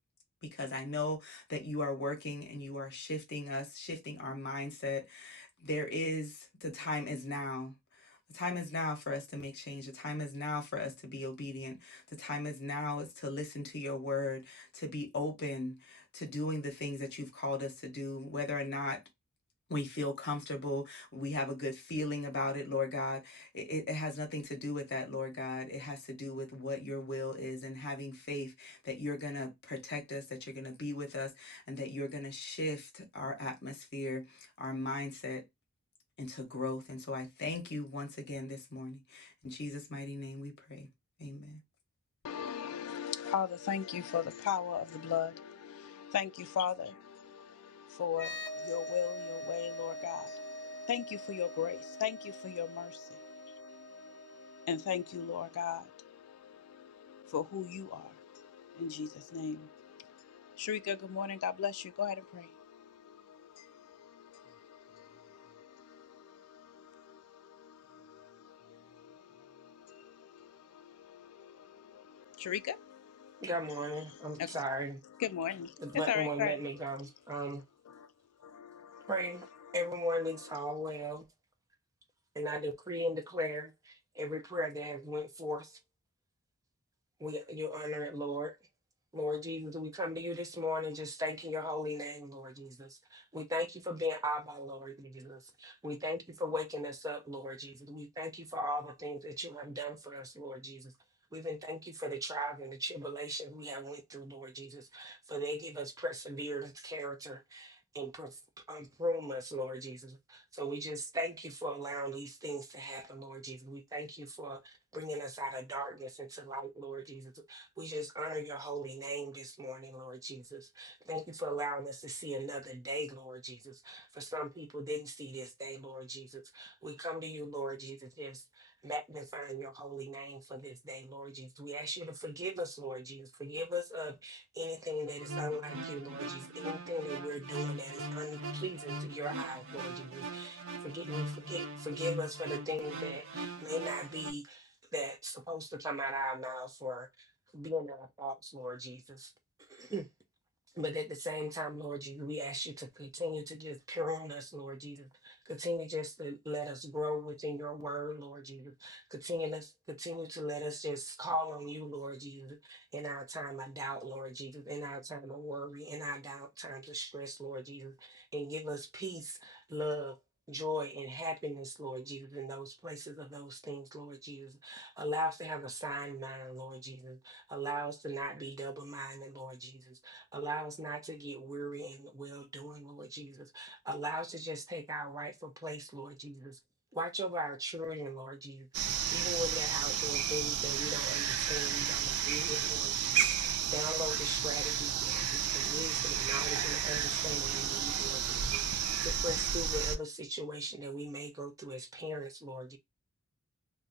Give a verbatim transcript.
because I know that you are working and you are shifting us, shifting our mindset. There is, the time is now. The time is now for us to make change. The time is now for us to be obedient. The time is now is to listen to your word, to be open to doing the things that you've called us to do, whether or not we feel comfortable, we have a good feeling about it, Lord God. It, it has nothing to do with that, Lord God. It has to do with what your will is, and having faith that you're going to protect us, that you're going to be with us, and that you're going to shift our atmosphere, our mindset into growth. And so I thank you once again this morning. In Jesus' mighty name we pray. Amen. Father, thank you for the power of the blood. Thank you, Father, for your will, your way, Lord God. Thank you for your grace. Thank you for your mercy. And thank you, Lord God, for who you are. In Jesus' name. Sharika, good morning. God bless you. Go ahead and pray. Sharika? Good morning. I'm okay. Sorry. Good morning. The button won't let me go. Um, pray everyone is all well. And I decree and declare every prayer that has went forth. We, you honor it, Lord. Lord Jesus, we come to you this morning just thanking your holy name, Lord Jesus. We thank you for being Abba, Lord Jesus. We thank you for waking us up, Lord Jesus. We thank you for all the things that you have done for us, Lord Jesus. We even thank you for the trials and the tribulations we have went through, Lord Jesus, for they give us perseverance, character, and improve us, Lord Jesus. So we just thank you for allowing these things to happen, Lord Jesus. We thank you for bringing us out of darkness into light, Lord Jesus. We just honor your holy name this morning, Lord Jesus. Thank you for allowing us to see another day, Lord Jesus. For some people didn't see this day, Lord Jesus. We come to you, Lord Jesus, just magnifying your holy name for this day, Lord Jesus. We ask you to forgive us, Lord Jesus. Forgive us of anything that is unlike you, Lord Jesus. Anything that we're doing that is unpleasing to your eyes, Lord Jesus. Forgive, forgive, forgive us for the things that may not be that's supposed to come out of our mouths for being our thoughts, Lord Jesus. But at the same time, Lord Jesus, we ask you to continue to just prune us, Lord Jesus. Continue just to let us grow within your word, Lord Jesus. Continue to, continue to let us just call on you, Lord Jesus, in our time of doubt, Lord Jesus, in our time of worry, in our doubt, times of stress, Lord Jesus. And give us peace, love, joy, and happiness, Lord Jesus, in those places of those things, Lord Jesus. Allow us to have a sound mind, Lord Jesus. Allow us to not be double-minded, Lord Jesus. Allow us not to get weary in well-doing, Lord Jesus. Allow us to just take our rightful place, Lord Jesus. Watch over our children, Lord Jesus. Even when they're out doing things that we don't understand, we don't agree with, Lord Jesus. Download the strategies, Lord Jesus, the wisdom, knowledge, and understanding we need, Lord Jesus, to press through whatever situation that we may go through as parents, Lord.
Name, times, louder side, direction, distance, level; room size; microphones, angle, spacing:
voice 1, 0.4-19.0 19.7-35.4 36.2-40.9 41.2-41.6, left 2 dB, 50° left, 0.8 m, -38 dB
voice 2, 42.2-73.5 74.4-74.6 75.2-76.6 78.0-78.1 78.4-79.1, left 8 dB, 80° left, 0.3 m, -38 dB
sound 1, 48.1-55.6, equal, 5° left, 0.9 m, -44 dB
voice 3, 73.4-75.0 75.8-77.6 79.1-79.5 79.7-81.3 82.3-85.8 87.2-88.6 89.1-100.9 101.3-108.4 108.7-147.3 147.5-149.3 149.6-150.1 150.7-170.2 170.5-186.6 186.9-188.7 189.1-202.8, equal, 15° right, 0.5 m, -39 dB
sound 2, 135.1-144.3, right 2 dB, 60° right, 0.8 m, -41 dB
sound 3, 188.7-200.0, right 9 dB, 80° right, 0.4 m, -32 dB
2.6 x 2.2 x 3.7 m
head